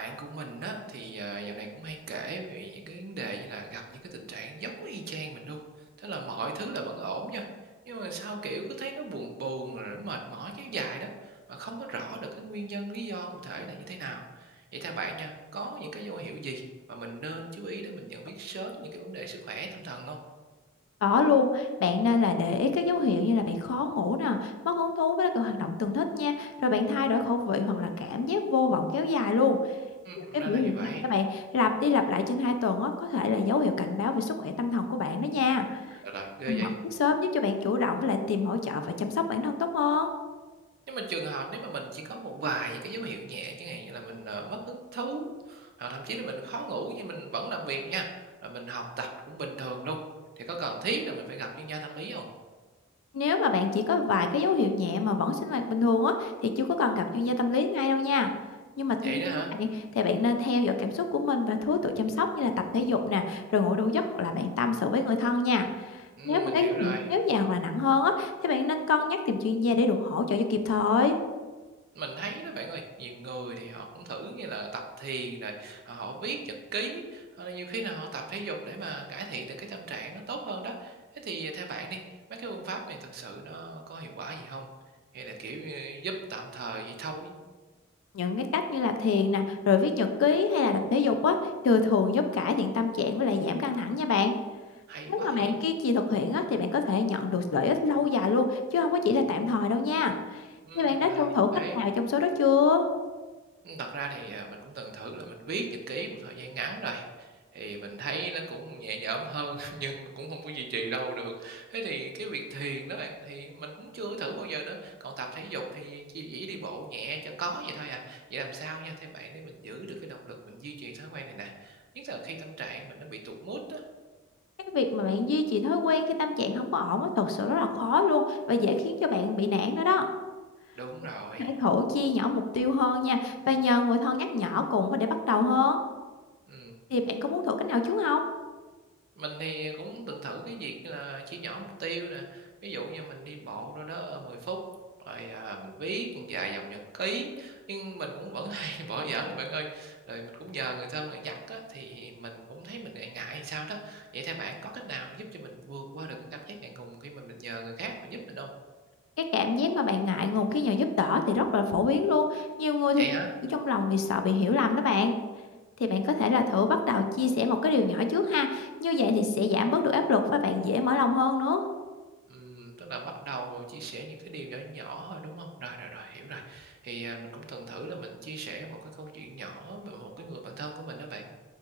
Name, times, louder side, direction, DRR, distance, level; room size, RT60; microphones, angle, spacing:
voice 1, 0.0-5.6 6.0-16.6 16.9-20.2 30.0-31.0 36.0-36.7 40.9-50.0 50.4-52.3 59.0-59.5 66.2-67.1 71.9-84.7 85.1-87.3 94.9-95.6 100.6-101.8 103.6-123.8 130.8-131.5 136.5-136.8 139.2-144.6 145.1-158.5 163.0-163.3 172.3-181.2, right 3 dB, 45° right, 4 dB, 0.3 m, -37 dB
voice 2, 21.0-29.6 30.2-35.8 36.5-36.7 37.0-40.1 53.1-58.3 58.8-59.7 60.0-71.2 88.1-91.4 91.6-94.3 95.1-100.4 100.7-101.5 101.7-102.9 124.7-130.1 131.4-135.8 136.9-138.2 159.3-163.0 163.5-165.1 165.8-171.6, left 4 dB, 75° left, 8 dB, 0.3 m, -26 dB
3.8 x 2.7 x 2.3 m, 1.3 s
head